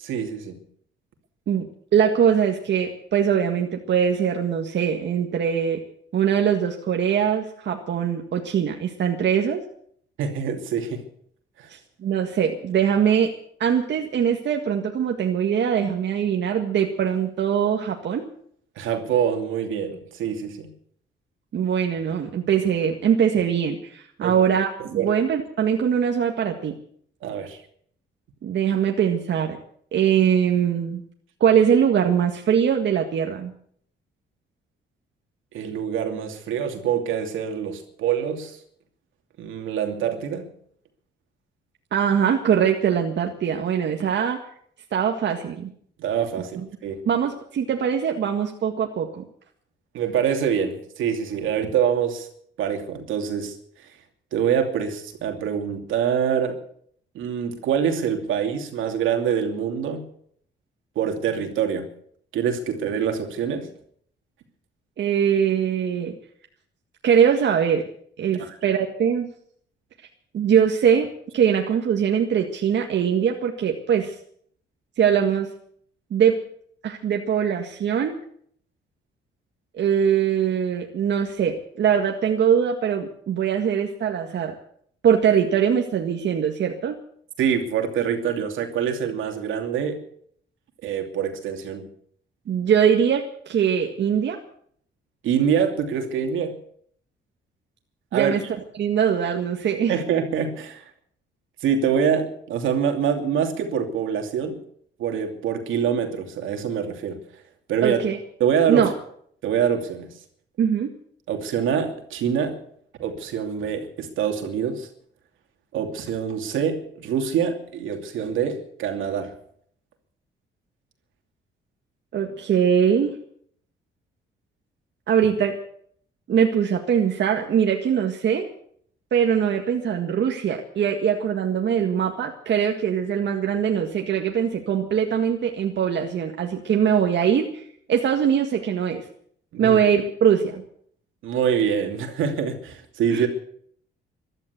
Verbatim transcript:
Sí, sí, sí. Mm, La cosa es que, pues obviamente puede ser, no sé, entre uno de los dos Coreas, Japón o China. ¿Está entre esos? Sí. No sé, déjame, antes, en este de pronto como tengo idea, déjame adivinar, de pronto Japón. Japón, muy bien. Sí, sí, sí. Bueno, no, empecé, empecé bien. Ahora Empezó voy a fuerte. empezar también con una suave para ti. A ver. Déjame pensar. em, ¿cuál es el lugar más frío de la Tierra? El lugar más frío, supongo que ha de ser los polos, mm, la Antártida. Ajá, correcto, la Antártida. Bueno, esa estaba fácil. Estaba fácil, sí. Vamos, si te parece, vamos poco a poco. Me parece bien. Sí, sí, sí. Ahorita vamos parejo. Entonces, te voy a, pres- a preguntar, mm, ¿cuál es el país más grande del mundo por territorio? ¿Quieres que te dé las opciones? Eh, creo saber, espérate. Yo sé que hay una confusión entre China e India porque, pues, si hablamos de, de población, eh, no sé, la verdad tengo duda, pero voy a hacer esta al azar. Por territorio me estás diciendo, ¿cierto? Sí, por territorio. O sea, ¿cuál es el más grande eh, por extensión? Yo diría que India, ¿India? ¿Tú crees que India? A ya me ver. estás poniendo a dudar, no sé. Sí, te voy a, o sea, ma- ma- más que por población, por, eh, por kilómetros, a eso me refiero. Pero mira, Ok, te voy a dar opciones. no. Te voy a dar opciones. Ujú. Opción A, China. Opción B, Estados Unidos. Opción C, Rusia. Y opción D, Canadá. Ok, ahorita me puse a pensar, mira que no sé, pero no había pensado en Rusia y, y acordándome del mapa, creo que ese es el más grande, no sé, creo que pensé completamente en población, así que me voy a ir, Estados Unidos sé que no es, me voy Mm, a ir Rusia. Muy bien. Sí, sí.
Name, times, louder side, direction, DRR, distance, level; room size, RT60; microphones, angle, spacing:
voice 1, 0.0-0.6 10.2-11.0 11.6-11.7 18.8-20.7 24.2-24.4 24.9-25.1 27.2-27.6 35.5-38.6 39.4-40.5 46.0-46.5 46.8-47.0 49.9-52.3 52.6-53.6 54.3-56.6 57.1-60.0 60.9-61.9 62.3-63.7 87.4-90.0 90.8-91.9 95.2-96.5 98.1-98.4 99.9-100.8 101.6-104.6 105.0-107.2 107.7-108.0 108.4-108.9 109.4-110.1 111.3-112.6 113.0-114.9 115.7-119.3 139.5-139.8 141.2-143.3, right 8 dB, 80° right, 4 dB, 2.8 m, -25 dB
voice 2, 1.9-5.8 6.1-9.6 11.7-13.3 13.6-18.2 21.5-26.7 28.4-29.6 29.9-31.0 31.4-33.5 41.9-44.4 44.9-45.7 47.1-49.2 65.0-66.2 67.0-67.8 68.2-69.3 70.3-71.1 71.3-74.1 75.0-75.5 76.1-76.4 76.8-78.2 79.8-84.6 85.0-87.0 92.5-94.4 98.1-98.4 98.8-100.0 107.8-108.2 108.7-108.9 110.6-110.9 122.1-123.2 125.1-125.6 126.3-128.5 129.1-137.6 137.9-139.0 139.6-140.6 143.1-143.3, right 8 dB, 65° right, 2 dB, 1.9 m, -22 dB
14.5 x 12.0 x 8.2 m, 0.63 s
cardioid pair, 90°, 20 cm